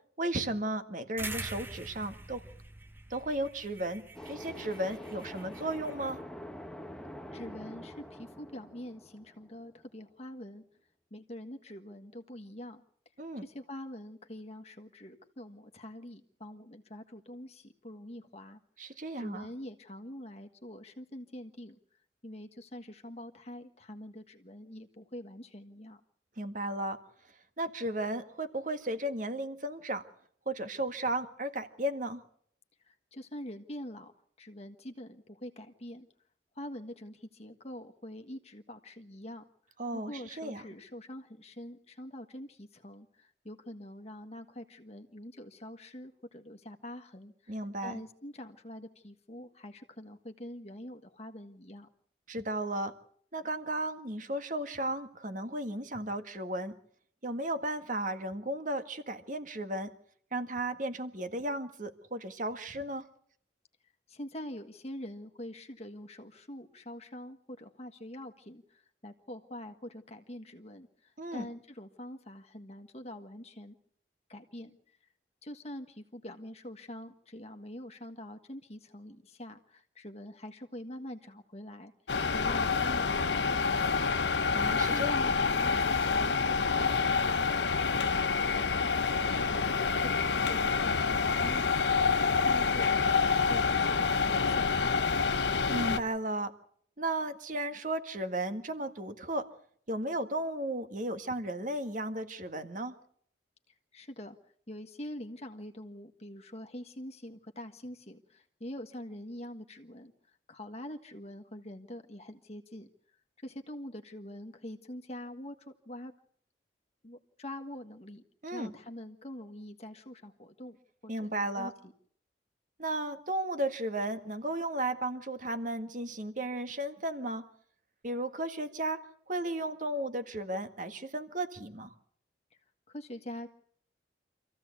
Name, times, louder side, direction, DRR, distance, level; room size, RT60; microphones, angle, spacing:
voice 1, 0.2-2.4 3.1-6.2 13.2-13.4 18.8-19.5 26.4-27.0 27.6-30.0 30.5-32.2 39.8-40.6 47.5-48.0 52.3-52.9 53.3-56.7 57.2-59.9 60.3-63.0 71.2-71.5 84.5-85.1 95.7-96.5 97.0-99.5 99.9-103.0 118.4-118.7 121.1-121.7 122.8-127.4 128.0-129.0 129.3-131.9, right 1 dB, 45° right, 9 dB, 1.8 m, -34 dB
sound 1, 1.2-6.1, right 2 dB, 10° right, 0.9 m, -44 dB
sound 2, 4.1-9.8, equal, 5° left, 1.2 m, -46 dB
voice 2, 7.3-10.6 11.1-12.8 13.4-18.6 19.1-21.8 22.2-26.0 32.8-34.1 34.4-36.1 36.5-39.4 39.9-51.9 64.1-73.8 74.3-74.8 75.4-81.9 82.3-84.1 84.7-91.9 92.4-95.3 103.9-104.4 104.7-110.1 110.5-112.9 113.4-116.1 117.0-118.2 118.5-120.8 121.0-121.9 132.9-133.5, left 1 dB, 35° left, 6 dB, 1.6 m, -45 dB
sound 3, 82.1-96.0, left 5 dB, 80° left, 1.1 m, -27 dB
26.0 x 15.0 x 8.2 m, 0.64 s
head